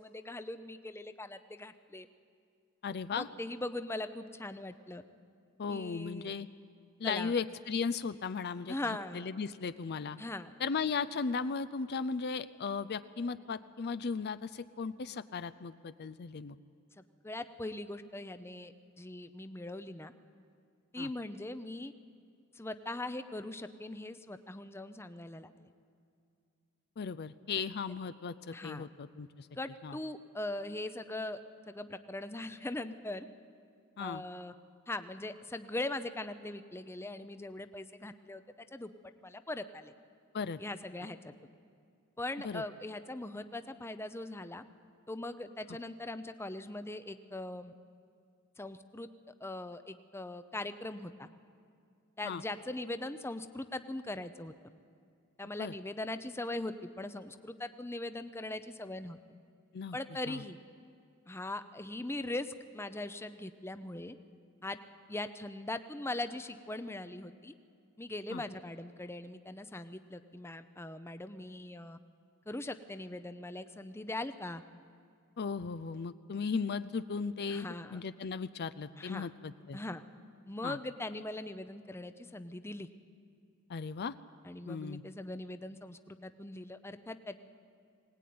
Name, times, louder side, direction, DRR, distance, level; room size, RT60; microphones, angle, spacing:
voice 1, 0.0-2.1 3.1-5.0 5.7-6.4 7.0-7.3 8.7-9.3 10.2-10.5 17.2-20.1 20.9-21.9 22.5-25.7 27.6-27.7 28.5-28.9 29.5-31.4 31.7-33.3 34.0-34.5 34.9-38.9 39.2-39.9 40.6-41.3 42.2-44.6 45.1-47.7 48.6-49.1 49.4-51.3 52.2-54.5 55.4-59.2 59.9-60.6 61.3-64.2 64.6-64.8 65.1-67.5 68.0-72.0 72.5-74.6 77.5-78.0 79.0-79.3 79.7-80.0 80.5-82.9 84.4-87.4, left 2 dB, 10° left, 11 dB, 0.6 m, -40 dB
voice 2, 2.8-3.3 5.6-6.5 7.0-10.2 10.6-16.6 21.0-21.1 27.0-29.5 29.8-30.0 34.0-34.2 40.3-40.6 42.4-42.6 52.2-52.4 55.6-55.7 59.7-60.0 60.3-60.4 68.3-68.4 75.4-79.8 80.6-80.8 83.7-84.1 84.7-85.0, left 5 dB, 50° left, 14 dB, 0.5 m, -36 dB
21.0 x 18.5 x 9.4 m, 2.3 s
head